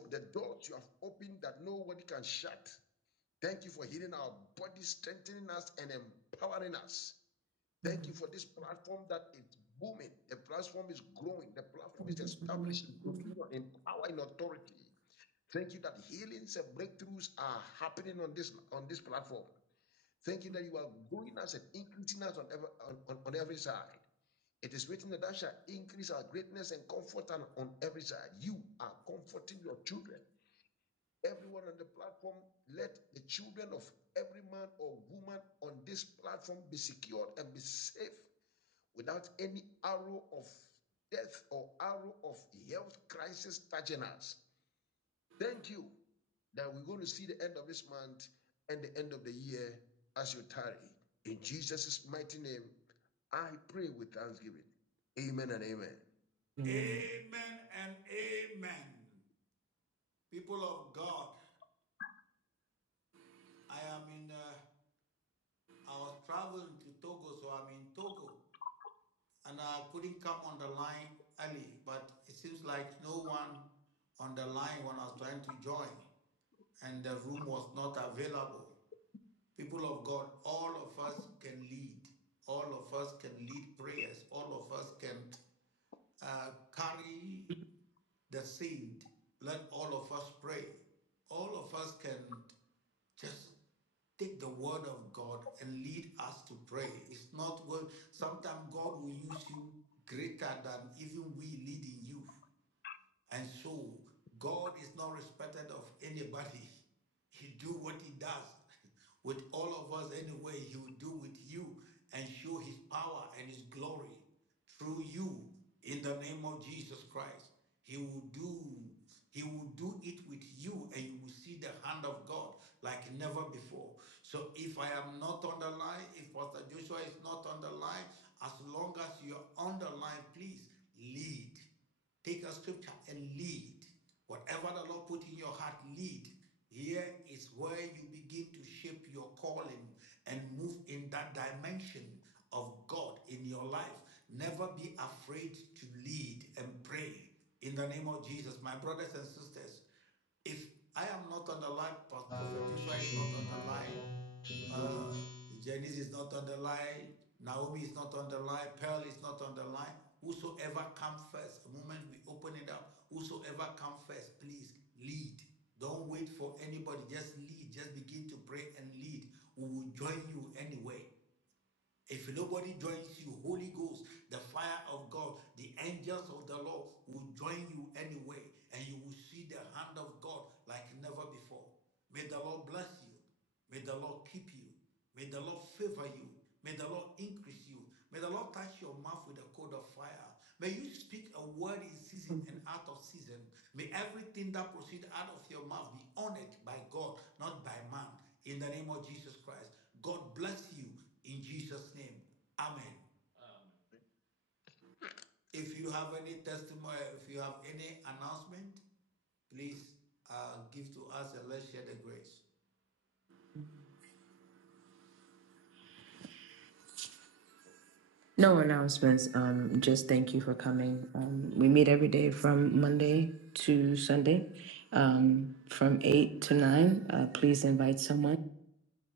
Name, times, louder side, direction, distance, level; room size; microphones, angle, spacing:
voice 1, 0.0-2.8 3.4-7.1 7.8-9.5 9.8-14.9 15.2-19.5 20.2-24.0 24.6-30.2 31.2-38.2 38.9-40.7 41.1-44.4 45.4-45.9 46.5-48.3 48.7-49.8 50.2-50.9 51.2-52.7 53.3-54.6 55.2-56.0 62.0-62.1 68.0-68.1 68.6-68.9 84.0-84.1 99.3-99.4 102.8-103.0 203.9-204.0 205.0-205.1, left 5 dB, 50° left, 0.4 m, -45 dB
voice 2, 12.2-12.8 13.0-13.2 56.6-57.0 192.3-192.5 213.5-213.7 215.9-216.6 217.0-217.1 218.4-223.3 223.5-228.4, right 7 dB, 75° right, 0.3 m, -29 dB
voice 3, 56.6-58.9 60.3-61.3 63.7-64.5 65.9-66.7 67.0-68.3 69.4-71.1 71.4-72.0 72.4-73.6 74.2-75.9 76.8-78.7 79.6-81.1 81.4-81.9 82.5-85.2 86.2-86.5 86.8-87.4 88.3-88.9 89.4-90.7 91.3-92.4 93.2-93.5 94.2-96.4 96.7-99.7 100.1-102.2 103.3-104.0 104.4-106.6 107.3-108.4 109.2-111.7 112.1-114.2 114.8-115.4 115.8-117.4 117.9-118.9 119.3-122.5 122.8-123.9 124.2-128.1 128.4-130.6 131.0-131.4 132.2-133.6 134.3-136.2 136.7-138.0 138.3-139.9 140.3-142.1 142.5-143.9 144.3-145.5 145.8-147.2 147.6-149.7 150.4-150.6 150.9-152.2 152.5-154.0 154.7-155.2 155.5-157.1 157.4-159.9 160.2-162.8 163.1-164.7 165.0-165.3 165.8-169.2 169.6-171.0 172.1-175.3 175.6-180.4 180.7-181.6 182.1-182.9 183.7-184.6 185.2-186.3 186.6-187.8 188.1-190.3 190.6-193.4 193.7-195.9 196.2-197.1 197.4-198.1 198.5-199.6 200.0-200.9 201.2-202.1 202.6-202.9 203.4-203.6 205.5-208.7 209.5-209.8 210.3-212.2, right 3 dB, 60° right, 1.0 m, -45 dB
Speech synthesizer, 152.3-155.6, left 2 dB, 20° left, 1.0 m, -42 dB
10.5 x 4.4 x 2.9 m
head